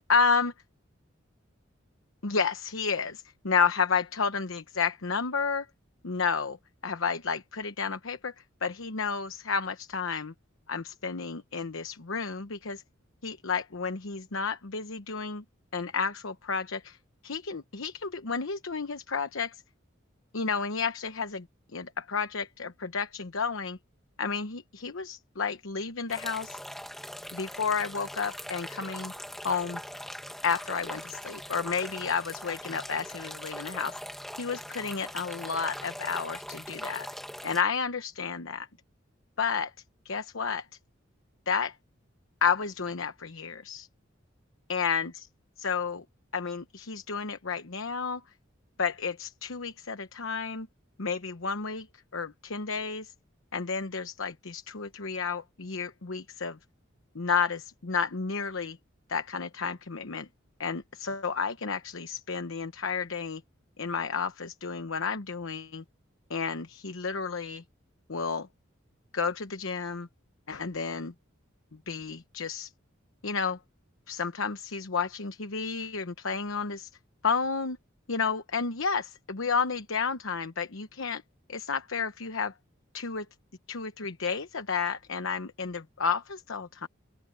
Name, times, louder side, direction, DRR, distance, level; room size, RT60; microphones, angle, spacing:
voice 1, 0.1-0.5 2.2-5.7 6.0-6.6 6.8-8.3 8.6-10.3 10.7-12.8 13.2-15.4 15.7-17.0 17.2-19.6 20.3-21.5 21.7-23.8 24.2-26.6 27.3-29.1 29.4-29.8 30.4-34.0 34.4-37.1 37.4-38.7 39.4-39.7 40.0-40.7 41.5-41.8 42.4-43.9 44.7-45.3 45.6-46.0 46.3-48.2 48.8-50.7 51.0-51.9 52.1-53.1 53.5-56.6 57.1-58.8 59.1-60.3 60.6-63.4 63.8-65.8 66.3-67.6 68.1-68.5 69.1-70.1 70.5-71.1 71.9-72.7 73.2-73.6 74.1-76.9 77.2-77.8 78.1-81.2 81.5-82.5 82.9-83.3 83.7-86.9, left 5 dB, 80° left, 1.0 m, -31 dB
sound 1, 26.1-37.6, equal, ahead, 1.7 m, -41 dB
open air
head